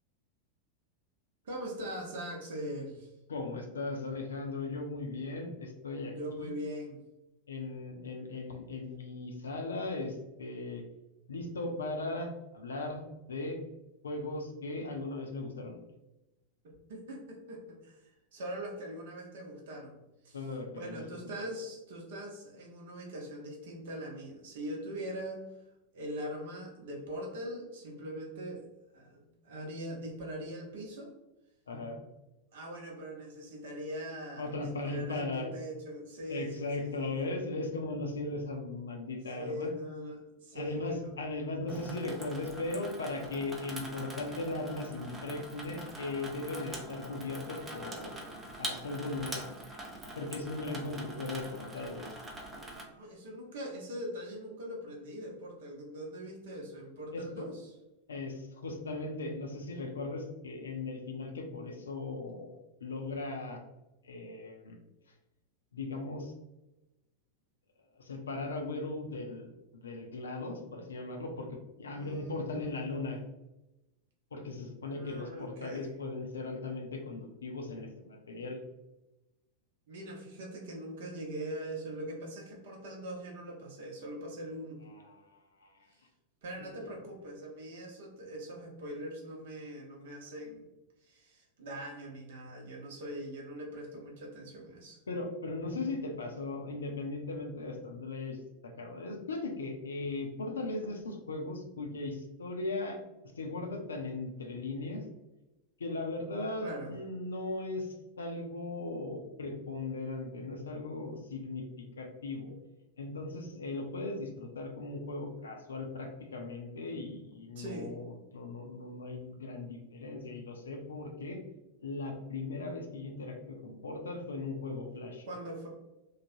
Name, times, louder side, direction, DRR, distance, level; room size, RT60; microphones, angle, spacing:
voice 1, 1.4-3.1 6.1-7.0 16.6-20.0 20.2-20.4 20.7-25.4 25.9-28.7 28.9-31.1 32.5-37.2 39.3-41.1 52.9-57.7 71.9-73.0 74.8-75.9 79.9-84.8 86.4-90.6 91.0-95.0 106.6-106.9 112.5-112.6 117.6-117.9 125.2-125.7, equal, 55° right, 0 dB, 0.7 m, -42 dB
voice 2, 3.3-6.5 7.5-10.8 11.3-13.0 13.3-13.6 14.0-15.8 20.3-21.2 31.7-32.0 34.4-35.5 36.3-39.7 40.5-48.3 48.6-49.4 50.2-52.1 57.1-57.5 58.1-63.6 64.0-64.8 65.7-66.3 68.0-73.2 74.3-78.6 84.9-85.9 86.6-87.0 95.1-98.4 98.6-103.0 103.4-105.0 105.8-111.6 112.0-112.5 113.0-121.4 121.8-125.2, left 2 dB, 70° left, 3 dB, 0.5 m, -38 dB
Water tap faucet / Sink (filling or washing), 41.7-52.8, right 1 dB, 15° right, 0.5 m, -44 dB
3.1 x 2.1 x 2.7 m, 0.98 s
figure-of-eight pair, 90°, 0 cm